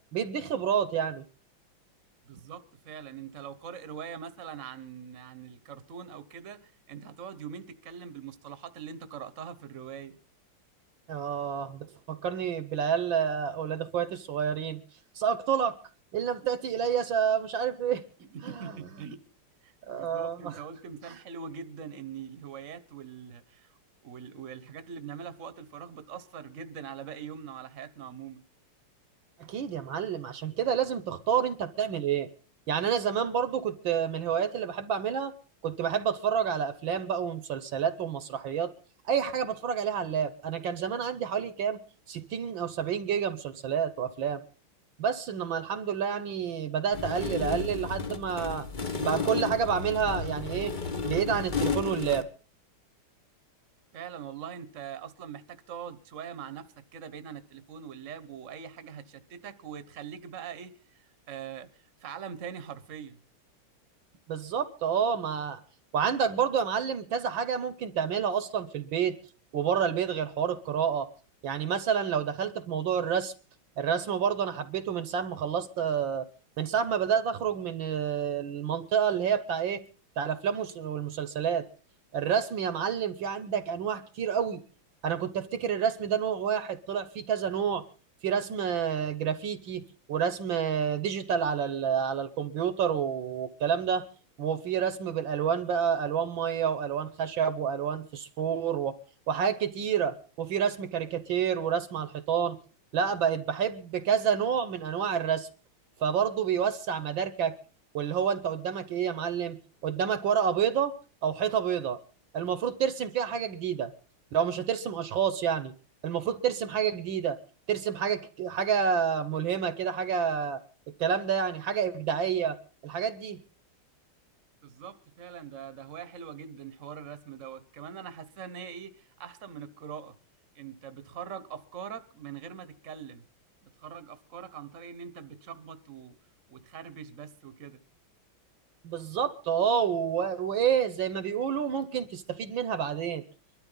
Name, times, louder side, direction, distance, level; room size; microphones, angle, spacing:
voice 1, 0.1-1.2 11.1-14.8 15.1-15.7 16.1-18.0 18.4-18.8 19.9-20.6 21.1-21.2 29.4-32.3 32.7-35.3 35.6-38.7 39.1-41.8 42.1-44.4 45.0-48.7 49.0-50.7 51.0-52.2 64.3-65.6 65.9-69.2 69.5-71.1 71.4-73.3 73.8-76.2 76.6-79.8 80.2-81.6 82.1-84.6 85.0-87.8 88.2-89.8 90.1-94.0 94.4-98.9 99.3-102.6 102.9-105.5 106.0-107.5 107.9-110.9 111.2-112.0 112.3-113.9 114.3-115.7 116.0-117.4 117.7-120.6 121.0-122.6 122.8-123.4 138.8-143.2, right 8 dB, 65° right, 1.6 m, -29 dB
voice 2, 2.2-10.2 18.2-19.2 19.6-23.7 24.0-28.4 53.9-63.2 124.6-130.2 130.5-133.3 133.6-136.2 136.5-137.8, right 7 dB, 45° right, 1.3 m, -42 dB
Scratching Window with Nails, 46.9-52.2, left 5 dB, 30° left, 0.9 m, -33 dB
23.0 x 13.0 x 3.9 m
omnidirectional pair, 2.4 m